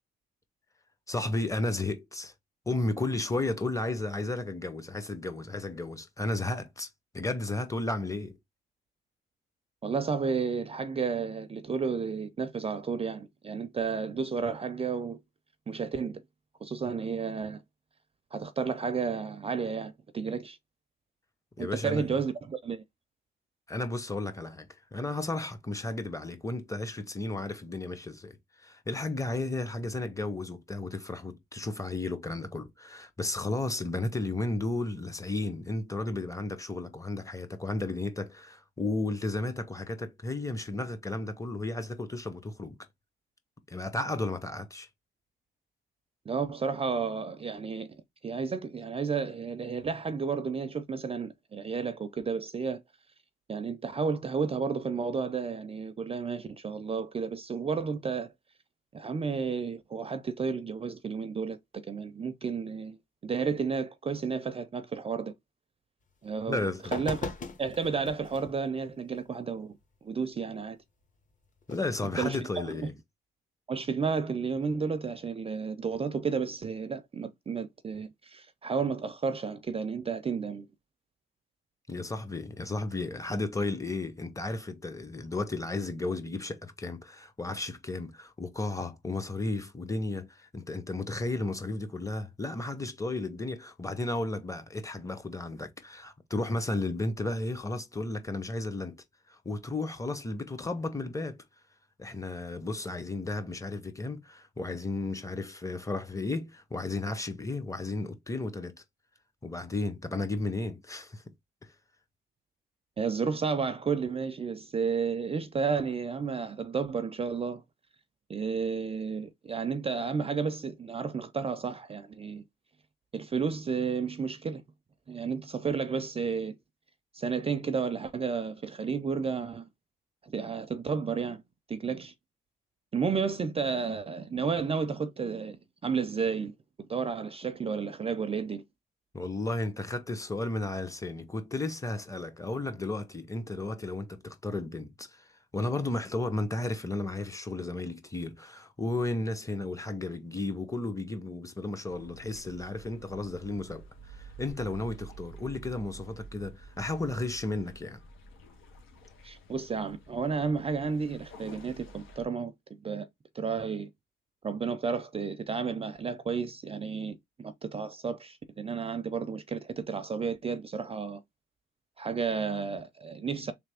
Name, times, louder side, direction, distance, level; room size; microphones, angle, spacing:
voice 1, 1.1-2.3 2.7-6.9 7.1-8.4 21.6-22.1 23.7-42.8 43.7-44.9 66.5-67.0 71.7-72.9 81.9-101.4 102.0-108.8 109.4-111.2 111.6-111.7 139.1-145.3 145.5-158.0, left 2 dB, 15° left, 0.8 m, -33 dB
voice 2, 9.8-15.2 15.7-16.2 16.6-17.6 18.3-20.6 21.6-22.8 46.3-48.0 48.2-52.8 53.5-58.3 58.9-63.0 63.2-65.3 66.2-66.6 66.9-70.8 72.0-72.9 73.7-80.7 113.0-117.6 118.3-122.4 123.1-124.6 125.1-126.6 127.1-129.7 130.2-131.4 131.7-132.1 132.9-138.6 159.2-162.5 162.8-163.1 163.3-163.9 164.4-171.2 172.0-173.5, right 5 dB, 30° right, 0.5 m, -32 dB
sound 1, 66.3-66.4 66.8-68.5 69.2-69.3 71.6-72.1, left 4 dB, 40° left, 1.2 m, -39 dB
sound 2, 151.9-162.2, right 3 dB, 90° left, 1.4 m, -50 dB
3.4 x 3.0 x 3.3 m
cardioid pair, 90°, 20 cm